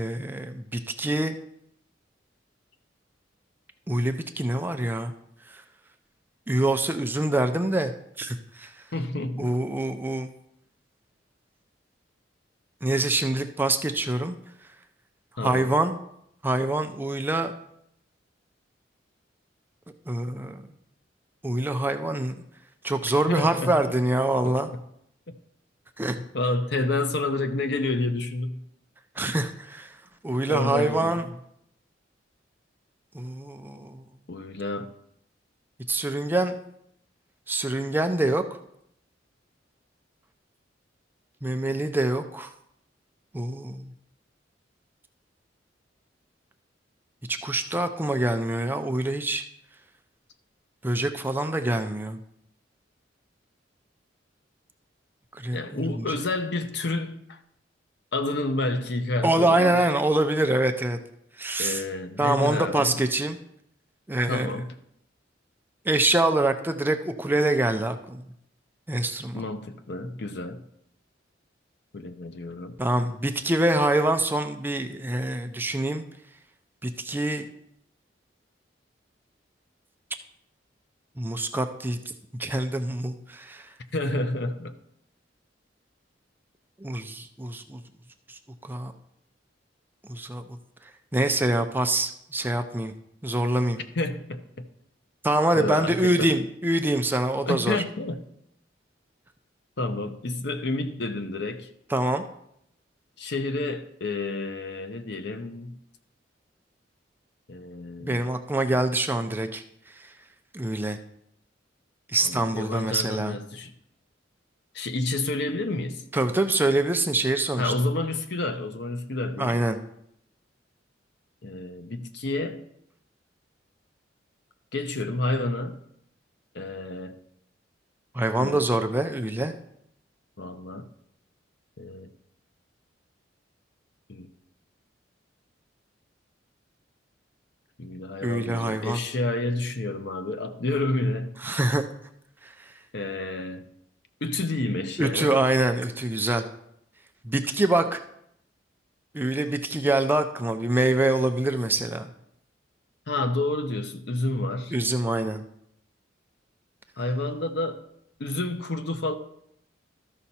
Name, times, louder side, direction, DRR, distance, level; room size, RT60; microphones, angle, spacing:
voice 1, 0.0-1.4 3.9-5.1 5.5-5.6 6.5-7.9 8.2-8.7 9.4-10.3 12.8-14.4 15.4-16.0 16.4-17.5 20.1-20.6 21.4-22.3 22.8-24.7 26.0-26.2 29.2-30.0 30.2-31.2 33.1-34.0 35.9-36.6 37.5-38.4 41.4-42.5 43.3-43.9 47.3-49.4 50.8-52.2 55.3-56.2 59.2-61.0 61.4-61.8 62.2-63.4 64.1-64.6 65.9-68.2 68.9-69.4 72.8-76.0 76.8-77.5 81.2-82.1 82.4-83.7 86.8-87.8 88.3-88.9 90.1-90.4 91.1-92.9 93.2-93.8 95.2-97.8 101.9-102.2 108.0-109.6 110.0-110.1 110.5-111.0 112.1-113.4 116.1-117.7 119.4-119.8 128.1-129.5 138.2-139.0 141.4-141.9 142.4-142.7 145.0-146.4 147.2-148.0 149.1-152.1 154.7-155.4, right 1 dB, 10° right, 7 dB, 0.5 m, -25 dB
voice 2, 8.9-9.5 15.4-15.7 23.3-23.7 24.4-24.5 26.3-28.6 30.5-31.3 34.3-34.9 55.5-57.4 58.1-59.8 61.6-62.9 64.3-64.8 69.3-70.6 71.9-72.8 83.9-84.7 94.0-94.4 95.5-96.3 97.4-98.2 99.8-101.7 103.2-105.8 107.5-108.3 112.2-113.7 114.7-116.0 117.6-119.6 121.4-122.6 124.7-125.8 126.5-127.2 128.4-128.6 130.4-130.9 131.8-132.1 134.1-134.3 137.8-141.4 142.9-143.6 144.2-145.4 153.1-154.8 157.0-157.8 158.2-159.1, left 2 dB, 65° left, 8 dB, 0.8 m, -29 dB
13.0 x 5.6 x 4.2 m, 0.74 s
head